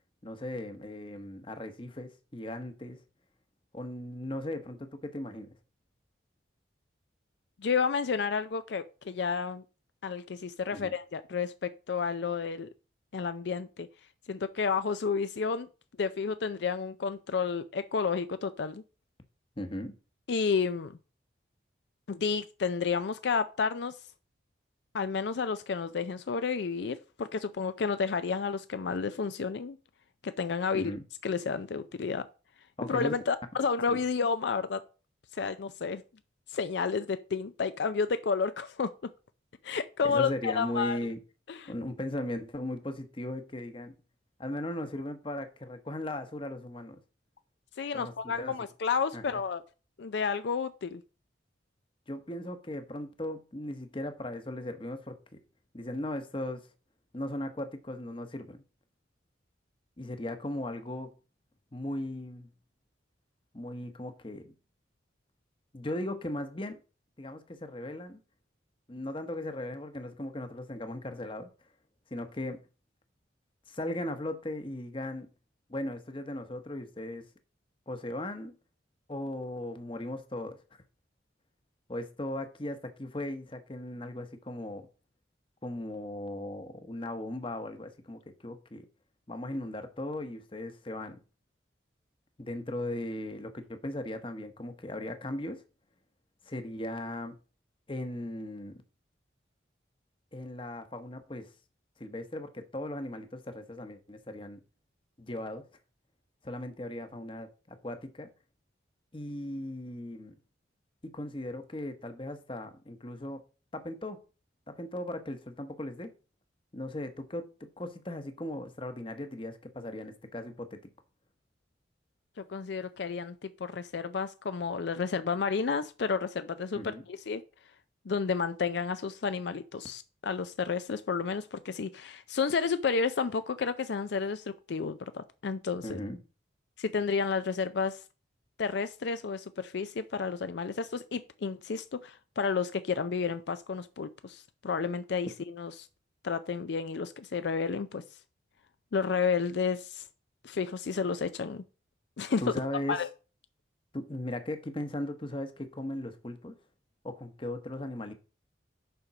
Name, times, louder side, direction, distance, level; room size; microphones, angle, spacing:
voice 1, 0.2-3.0 3.7-5.5 10.7-10.9 19.6-19.9 30.7-31.0 32.8-33.1 33.9-34.0 40.0-41.2 41.7-43.9 44.4-47.0 47.9-48.5 49.1-49.4 52.1-55.4 55.7-56.7 57.1-58.6 60.0-61.1 61.7-62.5 63.5-64.6 65.7-66.8 67.2-68.2 68.9-71.5 72.1-72.6 73.7-75.3 75.7-77.2 77.9-78.5 79.1-80.6 81.9-84.9 85.6-88.9 89.3-91.2 92.4-95.6 96.5-97.3 97.9-98.8 100.3-101.5 102.0-104.6 105.2-105.6 106.4-108.3 109.1-110.3 111.0-113.4 113.7-114.2 114.7-116.1 116.7-120.8 126.7-127.0 135.8-136.2 152.4-153.0 153.9-156.5 157.0-158.1, left 1 dB, 30° left, 1.0 m, -37 dB
voice 2, 7.6-9.6 10.0-12.7 13.1-13.9 14.3-15.7 16.0-18.8 20.3-20.9 22.1-24.0 24.9-29.8 30.2-30.9 31.2-32.3 32.9-34.8 35.3-36.0 36.5-38.9 39.6-41.0 41.5-41.7 47.8-49.6 50.0-51.0 122.4-127.4 128.1-136.0 136.8-138.0 138.6-145.9 146.2-148.0 148.9-150.1 150.4-151.6 152.2-152.4 152.9-153.1, left 5 dB, 65° left, 0.4 m, -31 dB
7.0 x 5.2 x 5.9 m
head